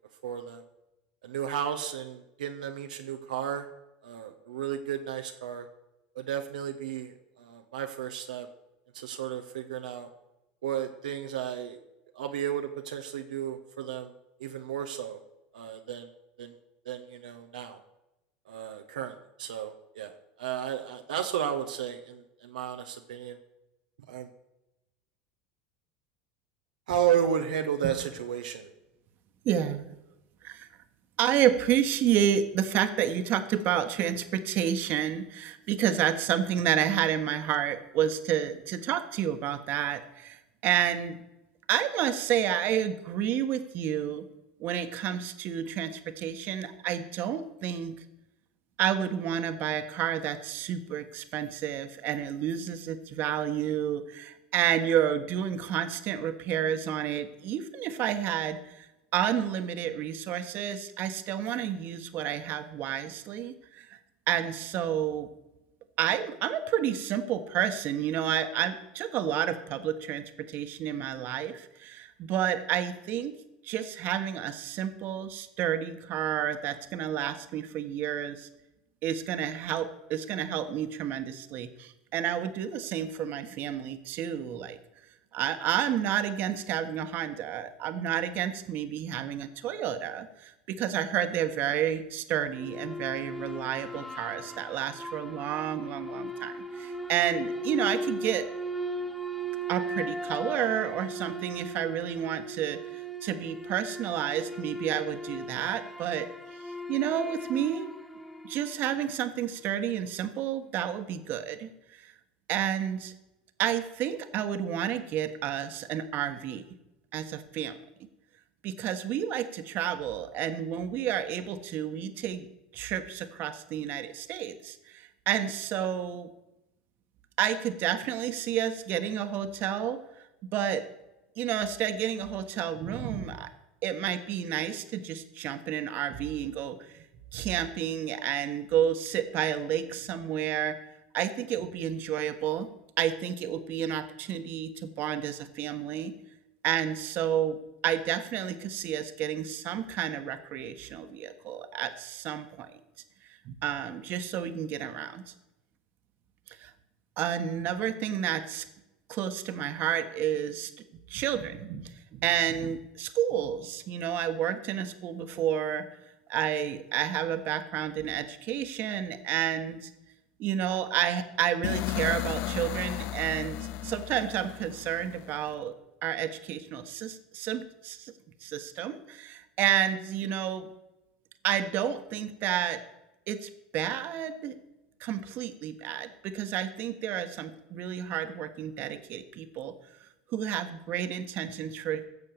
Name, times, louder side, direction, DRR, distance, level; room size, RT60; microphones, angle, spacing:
voice 1, 0.2-0.6 1.2-3.7 4.0-5.7 6.1-8.5 8.9-10.1 10.6-11.8 12.1-14.1 14.4-15.2 15.5-16.1 16.4-16.6 16.9-17.8 18.5-20.1 20.4-23.4 24.1-24.3 26.9-28.7, right 10 dB, 85° right, 5 dB, 0.8 m, -33 dB
voice 2, 29.4-29.9 30.4-30.7 31.2-41.2 41.7-44.3 44.6-47.9 48.8-58.9 59.1-64.0 64.3-65.3 66.0-73.3 73.6-78.5 79.0-84.8 85.3-98.5 99.7-106.3 106.9-107.9 108.4-112.1 112.5-113.1 113.6-116.6 117.1-117.7 118.6-122.5 122.7-126.3 127.4-130.0 130.4-130.8 131.4-133.5 133.8-137.0 137.3-140.8 141.1-142.7 143.0-146.1 146.6-147.6 147.8-152.7 153.4-155.3 156.5-156.7 157.2-158.6 159.1-160.7 161.1-165.9 166.3-169.9 170.4-173.6 173.8-175.7 176.0-178.1 178.4-180.7 181.4-182.8 183.3-184.6 185.0-189.7 190.3-192.0, right 10 dB, 55° right, 9 dB, 1.3 m, -30 dB
sound 1, 92.5-109.1, right 1 dB, 10° left, 1.9 m, -37 dB
sound 2, 171.6-175.5, left 14 dB, 60° left, 0.7 m, -34 dB
16.0 x 6.7 x 6.8 m, 0.96 s
hypercardioid pair, 90°, 4 cm